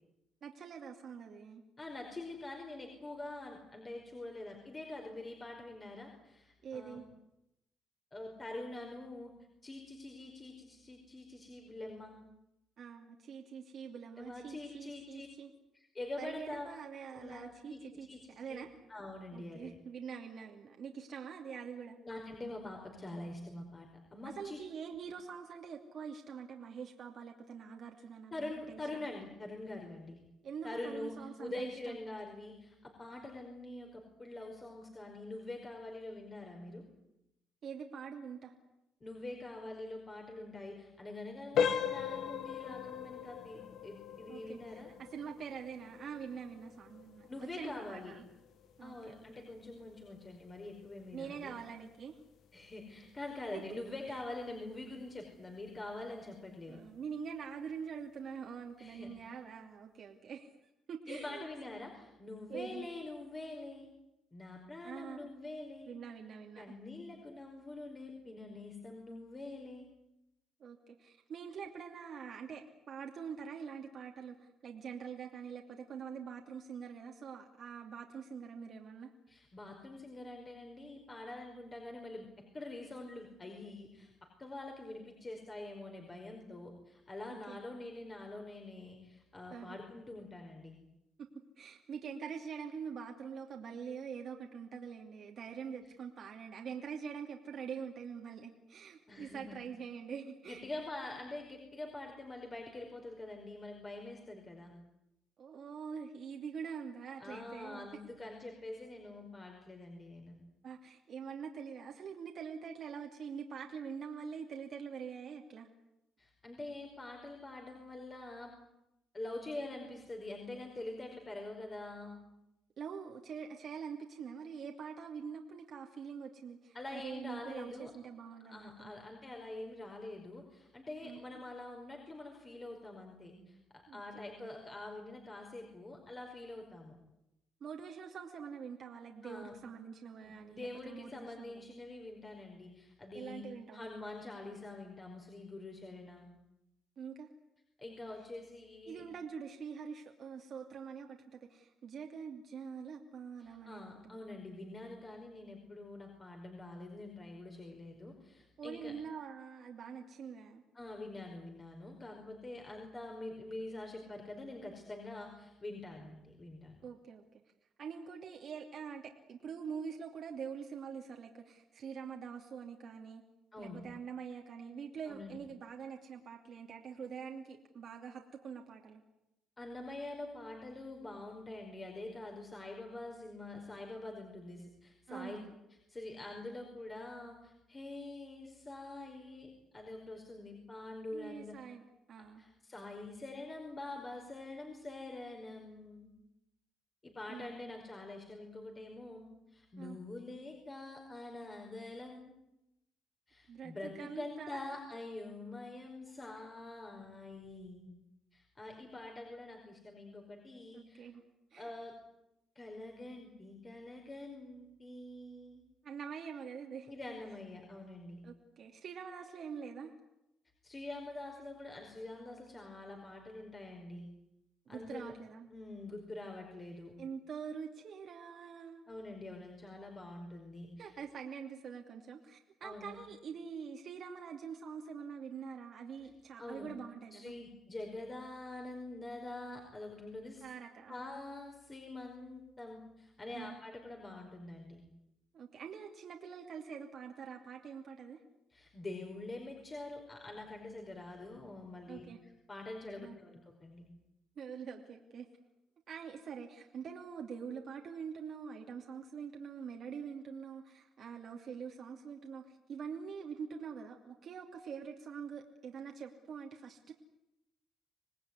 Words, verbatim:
నచ్చలేదా సాంగ్ అది? ఆ! నచ్చింది కానీ నేను ఎక్కువగా అంటే చూడలేదు. ఇదే కాదు మీరు ఈ పాట విన్నారా? ఏది? ఆహ్, ఆహ్, 'తరుణను చీచి చిచి చీచి చిచి చీచి చీ బుల్లెమ్మ' ఆ! చీ చీ చీ బుల్లమ్మ ఏమో చీ చీ చీ చీ చీ చీ ఎగబడతావే పరిగెడతావే అలా అలా చీ చీ చీ చీ చీ చీ చీ అదేనా? అవునండి. ఓకే. అదే. విన్నా, విన్నా, విన్నా. నీకిష్టమా అది అది గూడా? నాకంటే మా పాపకి చాలా ఇష్టం ఆ పాట. అమ్మ అసలు చి నీకు ఏ హీరో సాంగ్స్ అంటే ఎక్కువ ఇష్టం? అంటే 'మహేష్ బాబా' లేకపోతే 'నాగార్జుననా', తరుణ్ 'వెంకటేషా'? తరుణ్ అండి. తరుణ్ గారివండి. ఎందుకు 'తరుణు', 'తరుణ్' సాంగ్స్ అంత 'ఉదయ్ ఇష్టం? కిరణ్' గారివి ఆ పాటలన్నీ ఒకప్పుడు లవ్ సాంగ్స్ కానీ 'నువ్వే కావాలిలో' విన్నారా మీరు? ఏది పాడు వింటా. 'నువ్వే కావాలిలో' పాటలుంటాయి. 'అనగనగా రాగముంది రాగం వెనక తి' ఇ ఇది ఓకే. విన్నారా? ఆ సినిమా పేరు అదేనా? ఆ! విన్నా, విన్నా సాంగ్ విన్నా. 'నువ్వే వచ్చా నీకు పాట? కావాలి' ఆ! ఓకే. అంటే కొంచెం కొంచెం వచ్చండి. మరీ ఎక్కువేమి నేనే రాదు. గావాలా నీకి? కాదు కాదండి. 'నువ్వే కావాలి' అనే మూవీ గురించి చెప్తున్నా. మీరు కావాలని చెప్పట్లేదు. హ్మ్. నేనింగా నా గురించి అడుగుతున్నావేమో అనుకున్నా. నేను గాదా? ఓకే. ఓకే. ఈ పాట విన్నారా? ఏది? నువ్వేలే నువ్వేలే నా ఆ! ప్రాణం నువ్వేలే విన్నా, విన్నా, విన్నా. కన్నీళ్లకు నవ్వులు నేర్పిన నేస్తం నువ్వేలే. ఓకే. మీ ఇంట్లో ఎప్పుడైనా అంటే పాడుతూ ఉంటారా ఇలాంటి పాటలు? లైక్ జనరల్‌గా కానీ, లేకపోతే కొంతమంది బాత్రూమ్ సింగర్ గదా! సో, ఆ బాత్రూమ్ సింగరా మీరేమన్నా? బాత్రూమ్ సింగర్ అంటేనండి పాడాలనుకుంటా గానీ, మళ్ళీ ఎక్కడ రీసౌండ్‌లు అయ్యి, పక్క వాళ్ళకి వినిపిచ్చేస్తాయేమో అనే భయంతో, అలా ఓకే. నాలో నేనే, నాలో నేనే ఆహ్, ఆహా! పాడుకుంటూ ఉంటానండి. మీకు ఎంకరేజ్ చేయడానికి మీ బాత్రూమ్‌లో ఒక బల్లియో ఏదో ఒకటి ఉంటదిలేండి. ధైర్యం తెచ్చుకొని పాడండి. అవి ఎంకరేజ్ చేయడానికి ఎప్పుడు రెడీగా ఉంటాయి మిమ్మల్ని. ఈసారి ట్రై చేయండి. గట్టిగా పా అంటే గట్టిగా పాడితే మళ్ళీ బయటికెళ్ళిపోతది కదండీ! మనకు భయమేస్తది కదా! ఓహ్! ఇది గూడా ఉందా ఆ! అట్లయితే? అందుకని చెప్పేసి నేను పాడట్లేదండి నేను. ఆ! ఏమన్నా తెలీదా? అసలు ఇన్ని తెలివితేటలు ఎలా వచ్చాయి? ఇన్ని పాటలు వినడం వల్లే ఈ తెలివితేటలు పెరిగాయా ఎట్లా? అంటే పాటలు పాడడం వల్ల లవ్ చేయాలనిపిస్తది. అంతేగాని తెలివితేటలు పెరగవు గదా! లవ్ చే చేయాలనిపిచ్చిందా మరి? ఏ పాట విన్నప్పుడు నీకు ఆ ఫీలింగొచ్చింది? అలా అరే! ఏం నేను కూడా లవ్ రాలేదు. చేసుంటే అహా! బావుండన్నట్టు. అ అంటే అలా ఏమి రాలేదు. అంటే హ్మ్. మనం అలా ఉన్నట్లు మనం ఫీల్ అవుతాం అంతే. ఆహ్, ఆ ఓకే. టైప్ ఆ వినిన కాసేపు అలా ఫీల్ అవుతాము. మోటివేషనల్ సాంగ్స్ ఏమన్నా వింటావా? లైక్ ఆ! దేవుడికి సంబంధించినవి గాని, లేకపోతే దేవుడికి మోటివేషనల్ గాని? సంబంధించినవి వింటానండి. అది ఎలాంటివి వింటావు? 'హనుమాన్ చాలీసా' వింటాము. 'శ్రీ గురు చరణం' ఇంకా? ఇంకా వచ్చేసి ఇది ఉంటది జూడు 'శ్రీహరి షో ఆహ్, స్తోత్రం' అని ఒకటుంటది. 'జగజ్జాల పాలం' ఆ! అనేది. అవునండి. విన్నాను కానీ నేనెప్పుడు నాకు పాడడం రాలేదు. నేను ట్రై గూడా చేయలేదు. పోనీ ఇంకా విన్నావా? అది బా నచ్చిందా? ఆ! విన్నాను. విన్నాను. కాకపోతే అంత మీరు మీరీసారి చెప్పారు కదా! నేను ఖచ్చితంగా వింటానండి. వింటాను. ఓకే. ఓకే. అండ్ ఇంకోటి ఏ ఆహ్, అంటే ఇప్పుడు మూవీస్‌లో కూడా దేవుళ్ళ సినిమాలు తీస్తారు. లైక్ 'శ్రీరామదాసు' అని కానీ, అవును. లేకపోతే 'అన్నమయ్య' కానీ వీటిలో అవునండి. నీకు బాగా నచ్చిన పాటలేంటి? అంటే హృదయానికి బాగా హత్తుకున్న పాటలు? 'అన్నమయ్యలో' పాటలు బావుంటాయండి. అదే కాదు సాయిబాబా సినిమా సాయిబాబాదుంటుంది. స్ సాయి అవునవును. శ్రీ అందులో కూడా హే సాయి అదొకటొస్తుంది. ఏ 'పాండురంగ' సాయం ఆ! ఆహ్, సాయి శరణం బాబా శరణం శరణం. ఈ పాట హ్మ్. అంటే నాకు చాలా ఇష్టం. ఇంకొకటేమో ఆ! నువ్వు లేక అనాథలం బ్రతుకంతా బ్రతుకంతా అయోమయం సాయి. ఆ! ఈ పాట గూడా నాకిష్టం. ఇంకొకటి ఓకే. ఆహ్, కలగంటి కలగంటి అన్నమయ్య ఏమో గదా! ఇది. ఇది అన్నమయ్య. అవునండి. ఓకే. 'శ్రీరామదాసులో' ఏం లేదా? 'శ్రీరామదాస్‌లో' కూడా 'శ్రీరామదాస్‌లో' చాలా పాటలుంటాయండి. గుర్తు అందులో రావట్లేదా? హ్మ్. గుర్తు రావట్లేదు. ఎంతో రుచిరా అవునండి. అవును. అది చాలా బావుంటుంది. అది ఫన్నీ అనిపిస్తదా కొంచెం? ఆ! అవును. కానీ ఇది 'శ్రీరామరాజ్యం' సాంగ్స్ ఏమన్నా విన్నారా? అవి చా అవి అవును. గూడా బావుంటాయి శ్రీ గదా! జగదానందదా అదొకటుంటుంది. 'తారక' సా సీమంతం అనే ఆ! ఆ పాట కూడా బావుంటుందండి. ఓకే. అంటే చిన్న పిల్లలు కలిసి ఏదో పాడతారు. ఆ పాట ఏం పాటది? దేవుళ్ళే మెచ్చారు. ఆహ్, ఆహ్, నాకంటే సరిగ్గా రాదు. మళ్ళీ ఓకే. పాటని ఆ! చెడగొట్టామనుకోకండి. ఓకే. ఓకే. ఆ! సరే. అంటే నువ్వు దేవుళ్ళ పాట వింటున్నావు, ఐటెమ్ సాంగ్స్ వింటున్నావు, మెలోడీ వింటున్నావు, ఆహ్, లవ్ ఫెయిల్యూర్ సాంగ్స్ వింటున్నావు. ఇవన్నీ వింటున్నావు గదా! ఒకే ఒక్క ఫేవరెట్ సాంగ్ ఏదన్నా చెప్పు అంటే ఫస్ట్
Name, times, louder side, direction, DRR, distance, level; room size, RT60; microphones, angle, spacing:
voice 1, 0.4-1.6 6.6-7.0 12.8-15.5 16.2-18.1 18.4-18.7 19.3-22.0 24.2-29.0 30.4-32.0 37.6-38.5 44.3-48.3 48.8-49.5 51.1-52.2 53.5-53.6 56.7-60.5 60.9-61.5 62.5-62.9 64.8-65.3 65.9-66.6 67.0-67.2 70.6-79.1 87.5-87.6 89.5-89.8 91.2-91.3 91.6-100.6 105.4-107.9 110.6-115.7 122.8-128.9 131.0-131.2 133.4-134.5 137.6-141.7 143.1-143.8 147.0-147.3 148.9-153.9 158.6-160.6 162.7-162.8 166.8-167.2 167.8-173.2 173.6-179.0 185.1-185.5 191.1-192.4 197.3-197.6 199.8-200.0 203.5-204.6 210.7-211.2 211.5-211.7 215.8-216.9 218.2-219.9 224.7-225.5 227.0-228.9 230.8-237.3 240.4-240.9 243.3-243.6 245.3-248.2 251.9-252.2 253.0-253.2 254.4-255.3 255.9-266.9, right 6 dB, 60° right, 1 dB, 2.7 m, -45 dB
voice 2, 1.8-7.0 8.1-9.3 9.6-12.2 14.2-15.3 15.7-16.7 17.1-19.7 22.0-24.6 28.3-30.2 30.6-36.8 39.0-44.9 47.3-48.2 48.8-51.6 52.5-56.8 58.8-59.4 61.1-63.9 64.3-65.9 66.6-69.9 79.3-90.8 99.1-99.6 100.4-104.7 107.2-110.4 116.2-118.5 119.1-122.2 126.7-127.9 128.5-137.0 139.2-139.5 140.2-143.4 143.7-146.3 147.8-149.0 153.4-158.9 160.7-166.8 173.5-173.8 175.1-175.4 179.6-185.4 185.9-191.6 192.2-196.1 197.0-202.3 203.3-207.9 208.3-211.1 211.6-212.0 212.6-215.6 216.9-218.2 220.6-224.1 224.7-225.1 225.5-226.9 228.9-231.0 232.6-233.0 236.4-236.7 237.1-240.5 240.9-244.8 248.5-252.0 252.5-253.9, left 2 dB, 25° left, 2 dB, 5.1 m, -45 dB
sound 1, 41.5-52.2 52.6-52.8 53.4-53.5 54.0-54.1, left 7 dB, 75° left, 1.6 m, -39 dB
27.0 x 18.5 x 9.7 m, 0.89 s
cardioid pair, 90°, 0 cm